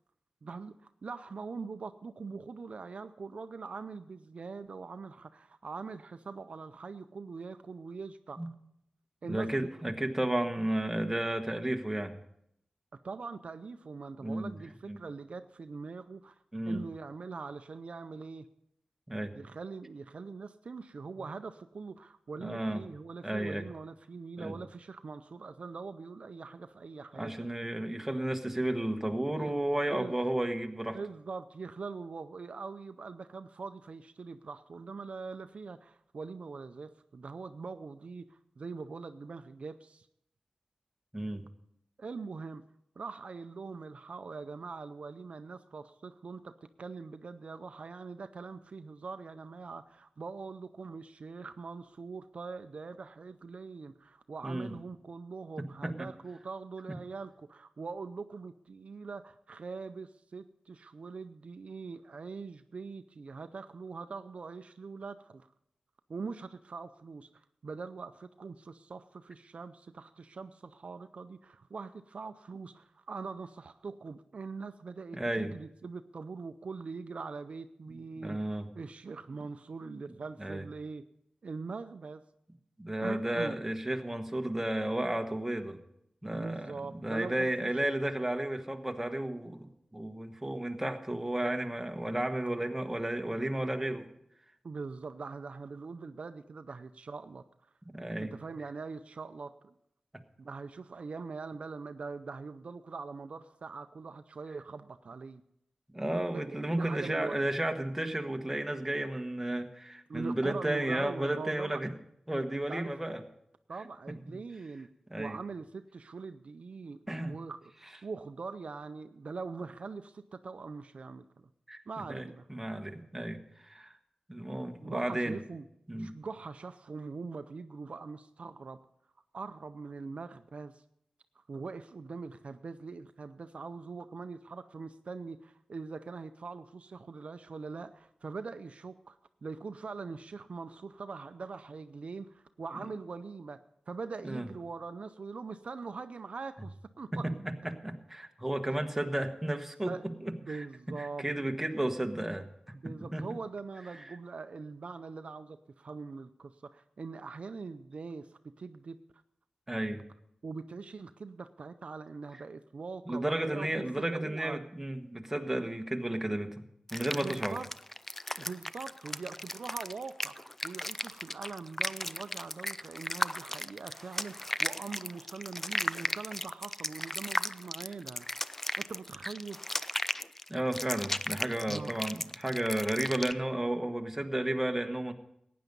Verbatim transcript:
ده لحمة واملوا بطنكم وخدوا لعيالكم. الراجل عامل بزيادة وعامل ح... عامل حسابه على الحي كله ياكل ويشبع. ده الناس أكيد أكيد طبعا. آه، ده تأليفه يعني. طبعا تأليفه، ما انت بقولك دي الفكرة مم. اللي جت في دماغه انه مم. يعملها علشان يعمل ايه؟ أي. يخلي يخلي الناس تمشي. هو هدفه كله، ولا آه. ايه، ولا في أي وليمة أي. ولا في نيلة ولا أي. في شيخ منصور اصلا، ده هو بيقول اي حاجة في اي حاجة. عشان يخلي الناس تسيب الطابور ي- وهو يقف إز- وهو يجيب براحته. بالظبط، يخللوا الوضع او يبقى المكان فاضي فيشتري براحته، انما لا, لا فيها وليمة ولا زفت. ده هو دماغه دي زي ما بقولك دماغ جابس. مم. المهم، راح قايل لهم الحقوا يا جماعة الوليمة. الناس بصت له، انت بتتكلم بجد يا جحا؟ يعني ده كلام فيه هزار يا جماعة؟ بقول لكم الشيخ منصور طا- ذابح عجلين وعاملهم مم. كلهم هتاكلوا وتاخدوا لعيالكم. واقول لكم التقيلة خابز ست شوال دقيق عيش بيتي، هتاكلوا وهتاخدوا عيش لولادكم ومش هتدفعوا فلوس، بدل وقفتكم في الصف في الشمس تحت الشمس الحارقة دي وهتدفعوا فلوس. أنا نصحتكم. الناس بدأت تجري أي. تسيب الطابور وكل يجري على بيت مين؟ آه. الشيخ منصور اللي خلف أي. الإيه؟ المخبز. ده ده الشيخ منصور ده وقعته بيضة. ده بالظبط، ده ده لو هيلاقي هيلاقي اللي داخل عليه ويخبط عليه و... ومن فوق ومن تحت، وهو يعني ما ولا عامل وليمة ولا وليمة ولا غيره. بالظبط، ده ده احنا بنقول بالبلدي كده، ده هيتشقلط. انت أي. فاهم يعني ايه يتشقلط؟ ده هيشوف ايام ما يعلم بقى، لما ده, ده هيفضلوا كده على مدار ساعة كل واحد شوية يخبط عليه. اه، بت- دي ممكن حاجة من الأشعة الو... الأشعة تنتشر وتلاقي ناس جاية من من من بلاد القرى تانية، اه المجاورة. بلاد ما هو تانية، يقول طبعا. لك دي وليمة ألف بقى. طبعا عجلين أي. وعامل ست شوية دقيق و... وخضار. يعني ده لو مخلف ستة توأم مش هيعمل كده. ما أي. علينا. ما علينا. أي. المهم جحا بعدين. شايفهم. مم. جحا شافهم وهم بيجروا بقى مستغرب. قرب من المخبز وواقف قدام الخباز، ليه الخباز عاوز هو كمان يتحرك، فمستني اذا كان هيدفع له فلوس ياخد العيش ولا لا. فبدأ يشك لا يكون فعلا الشيخ منصور تبع ذبح عجلين وعامل وليمة. فبدأ يجري آه. ورا الناس ويقول لهم استنوا هاجي معاكم استنوا. هو كمان صدق نفسه. أه، بالظبط. كذب الكذبة وصدقها. بالظبط، هو ده معنى الجملة. المعنى اللي انا عاوزك تفهمه من القصة ان احيانا الناس بتكذب أي. وبتعيش الكذبة بتاعتها على انها بقت واقع لدرجة إن وحقيقة هي لدرجة إن هي وبيصدقوها. بت- بتصدق الكذبة اللي كذبتها من غير ما تشعر. بالظبط. بالظبط، وبيعتبروها واقع ويعيشوا في الألم ده والوجع ده وكأنها دي حقيقة فعلا وأمر مسلم بيه وإن فعلا ده حصل وإن ده موجود معانا. أنت متخيل؟ اه فعلا، دي حاجة آه. طبعا حاجة غريبة، لأنه هو هو بيصدق ليه بقى؟ لأنه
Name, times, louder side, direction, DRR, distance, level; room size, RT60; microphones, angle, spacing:
voice 1, 0.4-8.4 9.2-9.7 12.9-16.4 16.6-18.5 19.3-27.4 29.3-29.6 29.9-30.2 30.9-40.1 42.0-42.6 43.0-65.5 66.1-78.4 78.7-81.1 81.4-82.2 83.0-83.6 86.3-87.8 94.6-97.7 98.2-99.7 100.4-105.4 106.3-107.5 110.1-111.8 112.5-112.9 113.7-114.9 115.2-117.0 117.3-121.2 121.9-122.5 124.8-125.6 126.0-128.8 129.3-130.8 131.4-143.6 143.9-147.3 149.8-150.1 150.4-151.3 152.7-159.0 160.4-164.6 167.2-167.7 168.4-178.3 178.8-179.6 181.7-182.1, right 4 dB, 65° right, 10 dB, 0.5 m, -42 dB
voice 2, 9.3-12.2 14.2-14.6 14.9-15.0 16.5-16.8 19.1-19.3 22.4-22.8 23.2-23.7 24.4-24.6 27.1-31.0 41.1-41.4 54.4-54.7 55.6-56.1 75.1-75.5 77.9-78.7 80.4-80.6 82.8-85.8 86.2-94.1 97.9-98.3 105.9-111.9 112.3-113.2 114.3-114.4 115.1-115.4 117.1-117.3 121.7-121.8 122.1-122.2 122.5-123.9 124.3-125.3 125.9-126.2 142.8-142.9 144.2-144.4 147.1-153.2 154.0-154.2 159.7-160.0 163.1-166.7 166.9-167.6 180.5-185.1, right 1 dB, 10° right, 5 dB, 1.3 m, -33 dB
sound 1, 166.9-183.3, left 1 dB, 10° left, 0.4 m, -36 dB
15.5 x 9.4 x 5.3 m, 0.75 s
wide cardioid pair, 75°, 2 cm